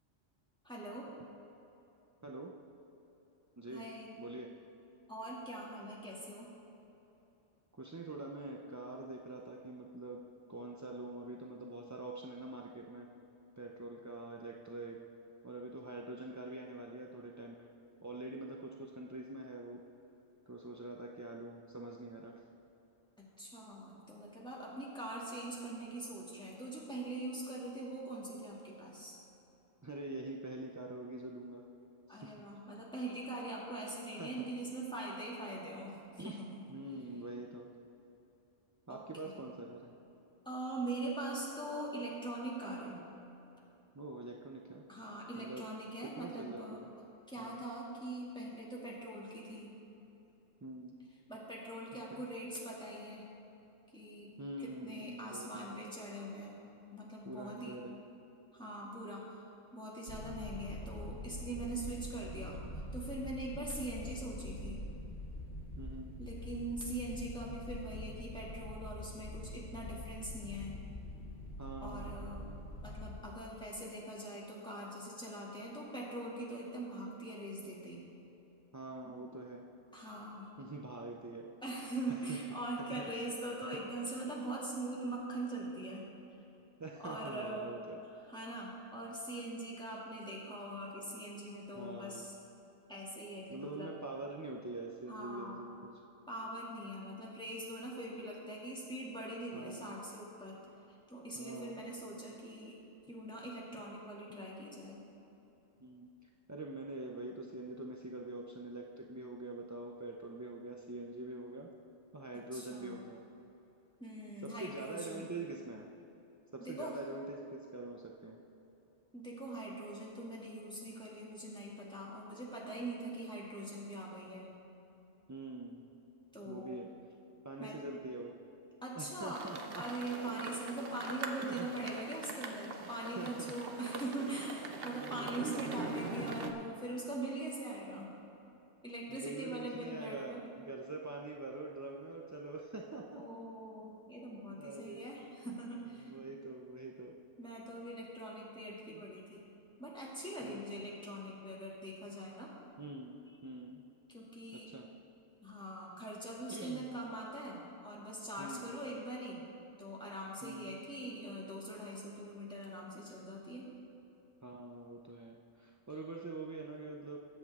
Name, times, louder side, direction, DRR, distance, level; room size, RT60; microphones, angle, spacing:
voice 1, 0.6-1.1 3.7-4.2 5.1-6.5 23.4-29.2 32.1-36.6 38.9-39.5 40.4-43.0 44.9-46.8 47.3-49.8 51.3-53.2 53.9-56.6 56.9-57.8 58.5-59.4 59.7-62.6 62.9-64.8 66.2-70.8 71.8-72.5 72.8-78.0 79.0-79.2 79.9-80.5 81.6-86.1 87.0-87.7 88.1-92.3 92.9-93.9 95.1-95.6 96.3-100.6 100.9-102.8 103.1-105.0 112.5-113.1 114.0-115.3 116.6-117.0 119.1-124.5 126.3-126.8 127.6-127.8 128.8-129.4 129.8-138.1 138.8-140.5 143.2-146.1 147.4-149.4 149.8-152.5 153.3-153.4 154.1-154.7 155.4-159.4 159.8-163.7, right 1 dB, 5° left, -6 dB, 2.4 m, -42 dB
voice 2, 4.2-4.5 7.7-10.2 10.5-13.1 13.6-15.0 15.4-17.7 18.0-19.8 20.5-22.4 29.8-31.6 32.1-32.3 34.2-34.3 36.2-36.4 36.7-37.7 38.9-39.9 43.9-44.8 45.4-45.6 46.2-46.9 47.4-47.6 50.6-50.9 51.9-52.2 54.4-55.8 57.3-58.0 63.6-63.7 65.8-66.1 71.6-72.2 78.7-79.6 80.6-81.5 82.3-82.4 82.9-83.2 86.8-88.0 91.8-92.3 93.5-95.8 99.5-99.9 101.4-101.8 105.8-111.7 112.1-113.2 114.4-115.9 116.5-118.4 125.3-125.9 126.5-126.9 127.4-128.3 129.0-129.8 131.4-131.7 133.1-133.5 135.0-135.4 139.1-140.4 140.7-143.2 144.6-145.1 146.0-147.2 150.4-150.7 152.8-153.2 153.4-153.8 154.5-154.9 156.5-156.8 158.4-158.7 160.4-160.8 164.4-167.2, right 2 dB, 30° right, 0 dB, 0.3 m, -45 dB
sound 1, 60.1-73.2, left 1 dB, 80° left, 2.7 m, -45 dB
sound 2, 129.3-136.5, right 3 dB, 55° right, 1.0 m, -42 dB
20.0 x 7.9 x 3.6 m, 3.0 s
omnidirectional pair, 1.3 m